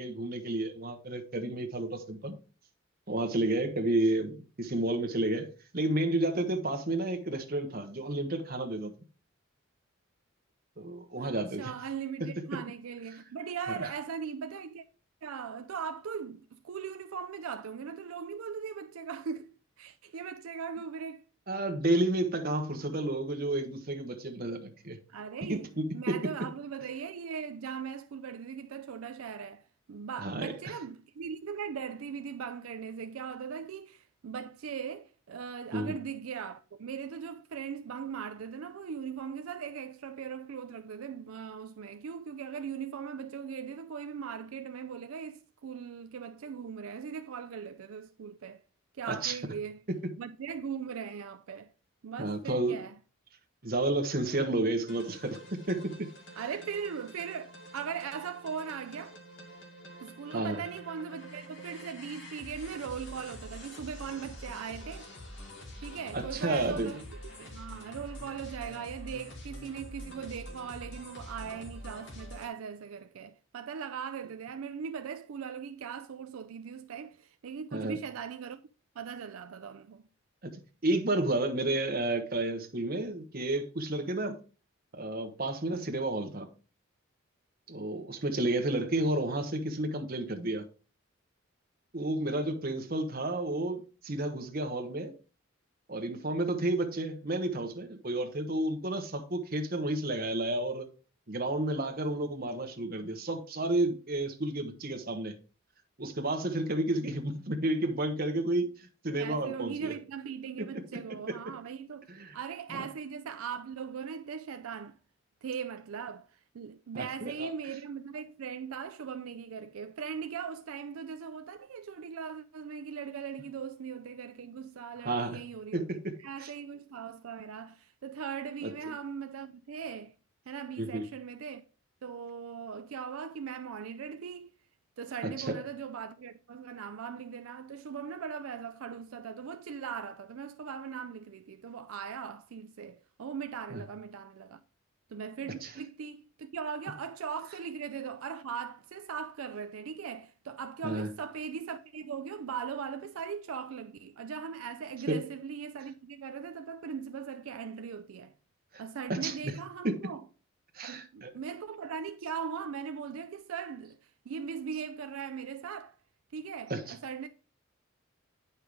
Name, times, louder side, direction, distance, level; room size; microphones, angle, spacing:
voice 1, 0.0-2.4 3.1-5.5 5.7-8.9 10.8-11.7 12.2-12.3 13.7-13.9 21.5-25.0 25.5-26.2 30.2-30.5 35.7-35.9 49.1-49.4 49.9-50.1 52.2-52.8 53.6-56.1 60.3-60.6 66.1-66.9 77.7-78.0 80.4-84.4 84.9-86.5 87.7-90.6 91.9-95.1 95.9-100.9 101.3-105.3 106.0-109.9 110.6-110.8 111.3-111.4 112.1-112.3 112.7-112.9 116.9-117.5 125.0-125.4 125.7-126.1 126.4-126.5 128.6-129.0 130.8-131.0 135.2-135.6 143.7-143.8 145.6-145.7 150.8-151.1 155.1-155.2 158.7-158.8 159.1-159.6 159.8-160.0 160.7-161.3 166.7-166.9, right 2 dB, 45° right, 1.2 m, -31 dB
voice 2, 11.2-14.8 15.2-19.5 19.8-21.2 25.1-29.6 29.9-48.6 49.0-49.8 50.2-51.7 52.0-52.9 56.4-59.2 60.0-65.1 65.8-78.6 79.0-80.0 109.2-115.0 115.4-130.1 130.5-131.6 132.0-134.5 135.0-144.6 145.1-158.3 158.8-160.2 160.8-165.9 166.3-167.3, right 7 dB, 80° right, 0.4 m, -39 dB
sound 1, 54.9-72.5, equal, 55° left, 2.0 m, -46 dB
9.2 x 5.6 x 3.5 m
head